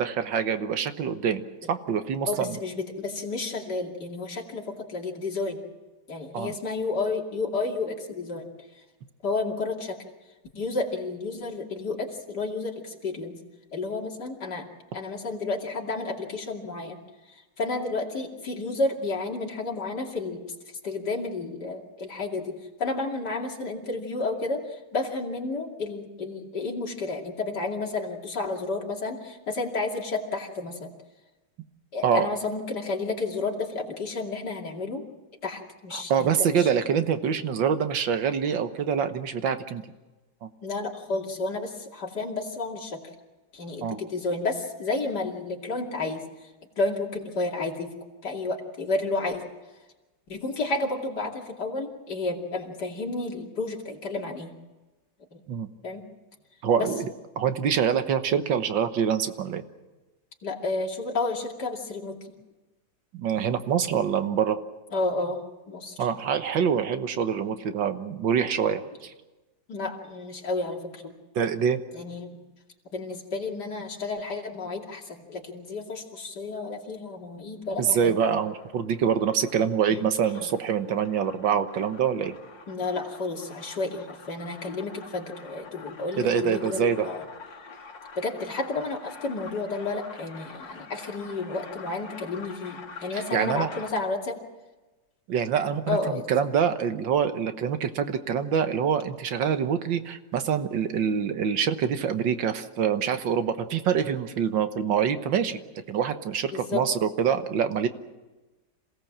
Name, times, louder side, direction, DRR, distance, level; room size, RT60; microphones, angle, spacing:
voice 1, 0.0-1.4 1.7-2.6 6.3-6.5 32.0-32.3 35.9-39.8 40.4-40.5 43.8-44.0 55.5-55.7 56.6-57.1 57.4-59.6 63.1-64.6 66.0-69.1 71.4-71.8 77.8-82.4 86.2-87.1 93.1-93.7 95.3-105.6 105.9-107.9, right 7 dB, 90° right, 9 dB, 1.9 m, -25 dB
voice 2, 2.2-5.6 6.1-8.4 9.2-10.0 10.5-13.4 13.7-14.7 14.9-17.0 17.3-20.4 20.8-30.9 31.9-35.0 35.4-36.7 40.6-43.0 43.5-46.5 46.8-47.9 48.2-49.5 50.3-54.5 55.3-55.4 55.8-56.0 56.8-56.9 60.4-62.4 64.9-66.0 69.7-71.1 71.9-72.4 72.9-78.2 79.9-80.0 80.3-80.5 82.7-87.2 88.1-94.4 95.9-96.2 106.5-106.8, left 3 dB, 65° left, 1 dB, 3.1 m, -31 dB
sound 1, 77.6-94.3, left 4 dB, 85° left, 2.7 m, -46 dB
26.5 x 17.5 x 7.4 m, 1.1 s
omnidirectional pair, 2.0 m